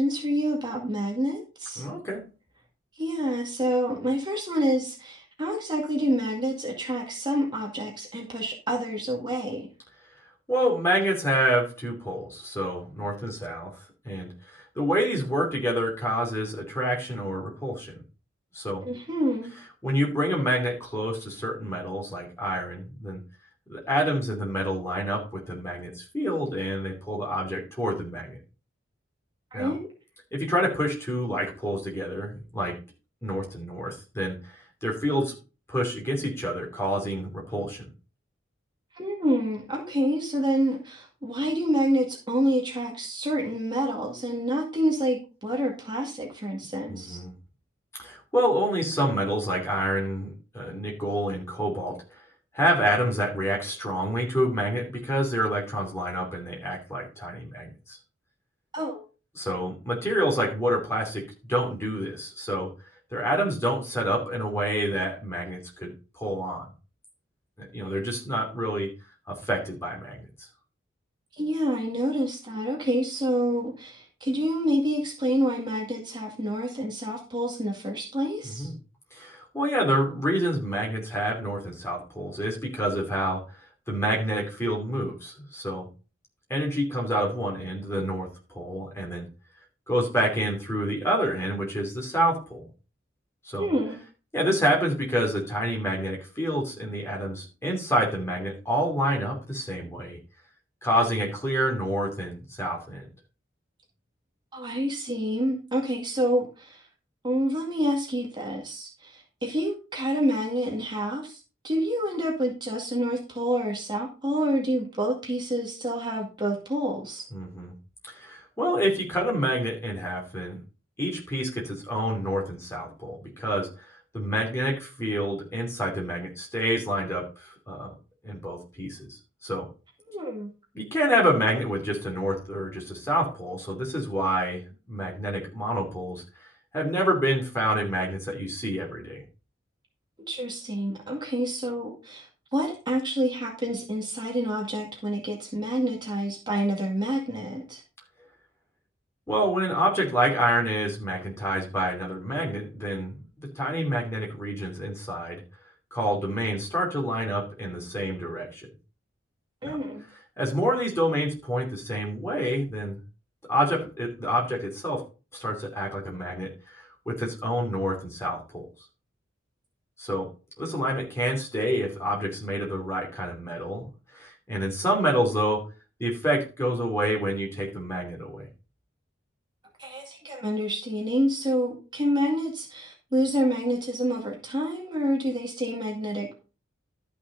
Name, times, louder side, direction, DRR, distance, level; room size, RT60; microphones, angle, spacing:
voice 1, 0.0-1.9 3.0-9.7 18.8-19.5 29.5-29.8 38.9-47.2 58.7-59.0 71.4-78.7 93.6-94.0 104.5-106.9 107.2-117.2 130.1-130.5 140.3-147.8 159.6-160.1 179.8-186.4, equal, 25° right, -1 dB, 2.1 m, -28 dB
voice 2, 1.8-2.2 10.5-13.7 14.0-18.0 18.5-18.8 19.8-23.2 23.7-28.4 29.5-29.7 30.3-32.7 33.2-35.3 35.7-37.8 46.9-47.3 48.0-52.2 52.5-58.0 59.3-62.7 63.1-66.7 67.6-68.9 69.3-70.2 78.4-78.7 79.1-83.4 83.9-85.9 86.5-88.3 88.5-89.3 89.9-92.7 93.4-93.7 94.3-100.2 100.8-103.1 117.3-117.7 118.1-120.6 121.0-127.9 128.2-129.7 130.7-134.6 134.9-136.5 136.7-139.2 149.3-155.4 155.9-158.7 159.6-159.8 160.4-163.0 163.5-165.0 165.3-168.7 170.0-170.3 170.6-175.6 176.0-178.5, equal, 15° left, 0 dB, 2.8 m, -28 dB
12.5 x 6.0 x 4.0 m, 0.33 s
head